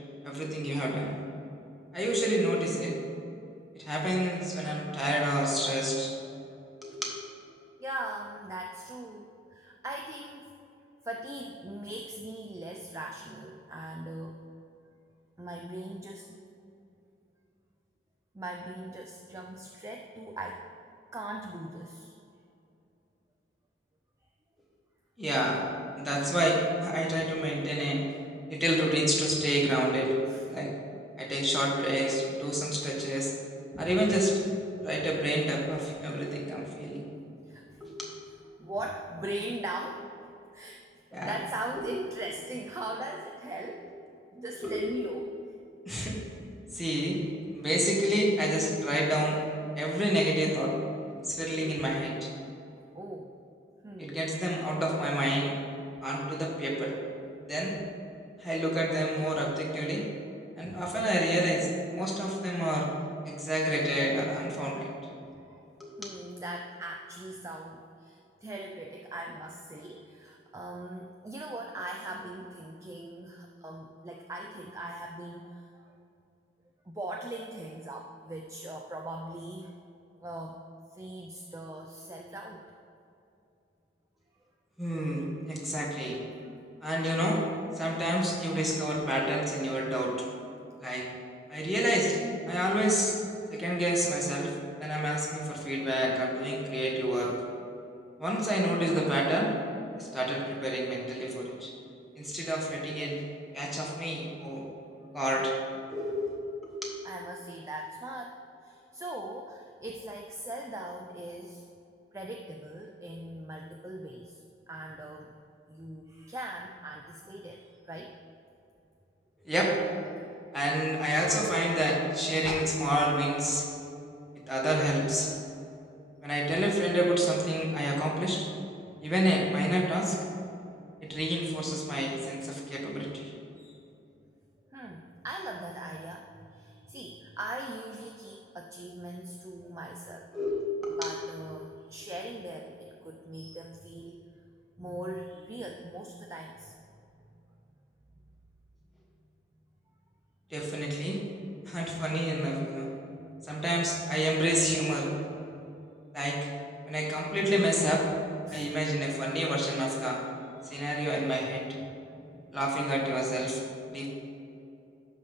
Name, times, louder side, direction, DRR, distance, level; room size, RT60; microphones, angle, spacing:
voice 1, 0.2-1.2 1.9-3.0 3.7-6.1 6.8-7.1 25.2-25.6 25.9-28.0 28.5-30.1 30.5-30.7 31.2-33.3 33.8-34.4 34.8-37.1 37.8-38.1 41.1-41.4 41.7-41.8 44.6-44.9 45.8-46.2 46.7-47.2 47.5-49.4 49.8-50.7 51.1-52.3 54.0-55.6 56.0-57.0 57.5-57.8 58.4-60.1 60.6-62.9 63.2-64.9 65.8-66.1 84.8-86.2 86.8-87.4 87.7-90.1 90.8-91.1 91.5-92.2 92.5-93.2 93.5-94.5 94.8-97.3 98.2-99.5 100.0-101.7 102.2-103.2 103.5-104.6 105.1-105.5 105.9-106.3 106.6-106.9 119.4-119.7 120.5-123.7 124.3-125.3 126.2-128.5 129.0-130.2 131.0-133.3 140.3-141.1 150.5-151.2 151.6-152.9 153.4-155.1 156.1-156.5 156.9-158.1 158.5-160.2 160.6-161.6 162.5-163.6 163.9-164.1, equal, ahead, -4 dB, 1.3 m, -29 dB
voice 2, 7.8-10.6 11.0-14.4 15.4-16.4 18.3-20.7 21.1-22.2 30.3-30.5 33.7-34.0 34.3-34.5 37.4-38.0 38.6-40.1 40.5-40.8 41.2-43.9 44.3-45.6 51.6-52.0 52.9-53.3 53.8-54.2 57.6-58.0 60.6-60.9 65.4-65.6 66.0-76.0 76.9-79.7 80.2-80.6 80.9-82.6 85.6-85.7 93.5-93.6 97.1-97.3 107.0-108.4 108.6-111.6 112.1-115.3 115.7-118.1 133.6-133.8 134.7-140.3 141.0-144.2 144.8-146.7 157.4-157.7 158.5-158.7 160.6-161.1 162.1-162.5, right 1 dB, 15° right, 1 dB, 0.4 m, -40 dB
12.0 x 5.4 x 3.5 m, 2.7 s
head